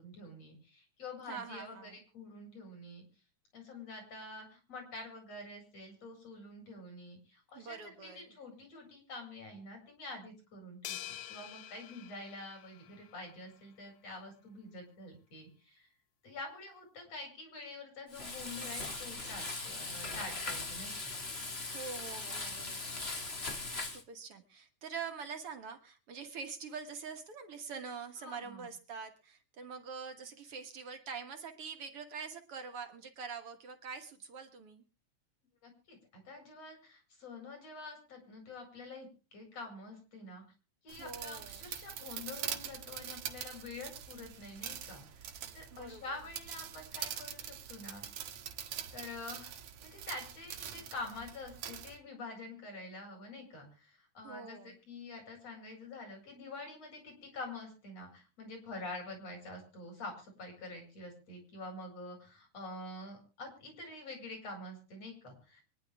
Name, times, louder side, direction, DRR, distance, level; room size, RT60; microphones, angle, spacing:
voice 1, 0.0-3.0 3.5-7.8 8.0-11.0 11.3-15.9 16.2-21.2 28.2-28.7 35.6-40.4 40.8-48.0 48.9-65.6, left 2 dB, 50° left, 3 dB, 6.2 m, -47 dB
voice 2, 1.3-2.0 7.6-8.3 21.7-23.0 23.9-34.8 41.0-41.6 45.7-46.2 54.2-54.7, right 5 dB, 55° right, 6 dB, 2.0 m, -45 dB
sound 1, 10.8-13.3, left 12 dB, 70° left, 1.7 m, -47 dB
Frying (food), 18.1-24.0, left 3 dB, 25° left, 1.5 m, -40 dB
sound 2, 40.9-52.0, right 9 dB, 70° right, 2.7 m, -44 dB
24.5 x 10.5 x 3.5 m, 0.35 s
omnidirectional pair, 3.6 m